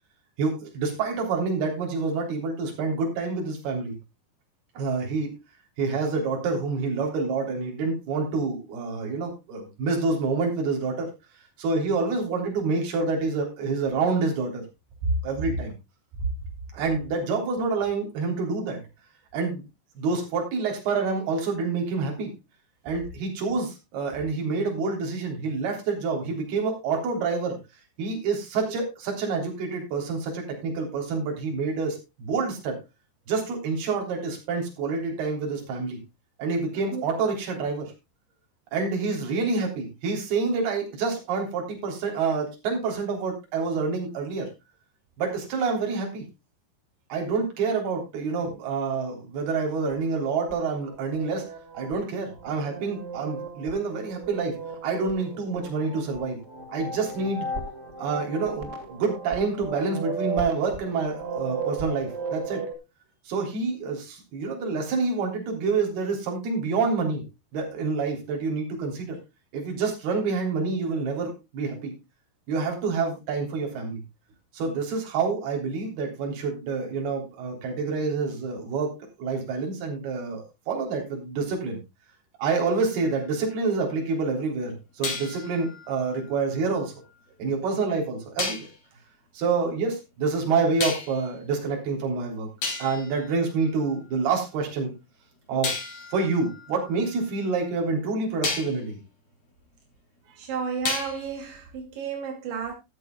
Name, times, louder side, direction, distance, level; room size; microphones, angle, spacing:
voice 1, 0.4-3.9 4.8-5.3 5.8-11.1 11.6-14.6 15.2-15.7 16.7-18.8 19.3-19.6 20.0-22.3 22.8-27.6 28.0-32.8 33.3-36.0 36.4-37.9 38.7-44.5 45.2-46.2 47.1-51.5 51.7-54.6 54.8-56.4 56.7-57.4 58.0-62.6 63.3-67.2 67.5-69.2 69.5-71.9 72.5-74.0 74.5-81.8 82.4-86.9 87.4-88.7 89.3-92.5 92.8-94.9 95.5-95.8 96.1-99.0, right 4 dB, 60° right, 5.4 m, -27 dB
sound 1, 49.8-62.7, right 3 dB, 45° right, 0.9 m, -36 dB
sound 2, 82.4-83.9 85.0-87.2 88.4-88.8 90.8-91.3 92.1-92.2 92.6-94.2 95.6-97.8 98.4-98.9 100.9-101.4, left 3 dB, 35° left, 4.0 m, -35 dB
voice 2, 100.4-102.7, right 6 dB, 85° right, 5.0 m, -32 dB
13.5 x 13.0 x 2.3 m
omnidirectional pair, 5.1 m